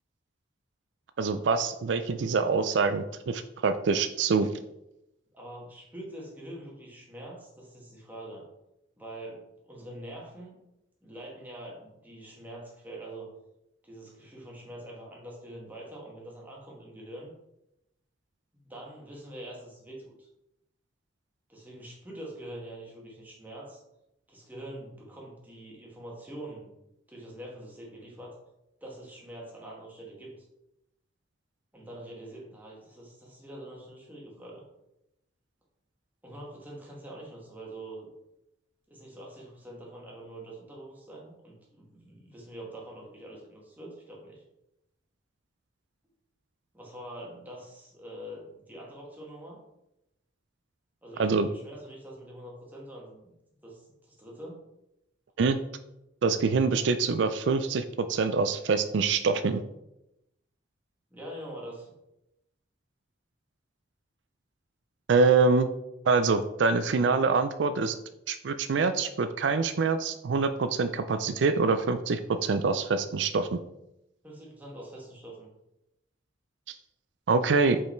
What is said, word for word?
Also was, welche dieser Aussagen trifft praktisch zu? Aber spürt das Gehirn wirklich Schmerz? Das ist jetzt die Frage. Weil unsere Nerven leiten ja die Schmerzquelle, also dieses Gefühl von Schmerz einfach an das Gehirn weiter. Und wenn das dann ankommt im Gehirn, dann wissen wir erst, dass es weh tut. Deswegen spürt das Gehirn ja nicht wirklich den Schmerz. Das Gehirn bekommt die Information durch das Nervensystem geliefert, dass es Schmerz an anderer Stelle gibt. Und dann realisiert, na, das ist, das ist wieder so eine, so eine schwierige Frage. Und hundert Prozent kannst du ja auch nicht nutzen, weil so ist nicht so achtzig Prozent davon einfach nur das Unterbewusstsein. Und wissen wir, ob davon auch wirklich alles genutzt wird? Ich glaube nicht. Was war das, äh, die andere Option nochmal? Also nicht das mit dem Also Schmerz und nicht das mit dem hundert Prozent, sondern das, das dritte. hm, das Gehirn besteht zu über fünfzig Prozent aus festen Stoffen. Ja, nehmen wir mal das. Ähm, also, deine finale Antwort ist, spürt Schmerz, spürt keinen Schmerz, hundert Prozent Kapazität oder fünfzig Prozent aus festen Stoffen. fünfzig Prozent aus festen Stoffen. Okay,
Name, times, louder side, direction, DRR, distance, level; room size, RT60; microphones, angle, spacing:
voice 1, 1.2-4.5 51.2-51.5 55.4-55.6 56.2-59.6 65.1-65.7 66.1-68.0 68.3-73.6 77.3-77.8, right 4 dB, 75° right, 10 dB, 0.4 m, -25 dB
voice 2, 5.3-8.5 9.0-10.6 11.0-13.4 13.8-17.3 18.5-20.3 21.5-23.8 24.3-26.7 27.1-28.4 28.8-30.3 31.7-34.7 36.2-38.1 38.9-44.4 46.7-49.6 51.0-53.3 53.6-54.6 61.1-61.9 74.2-75.5, right 1 dB, 10° right, -3 dB, 1.7 m, -44 dB
5.5 x 5.0 x 4.4 m, 0.87 s
head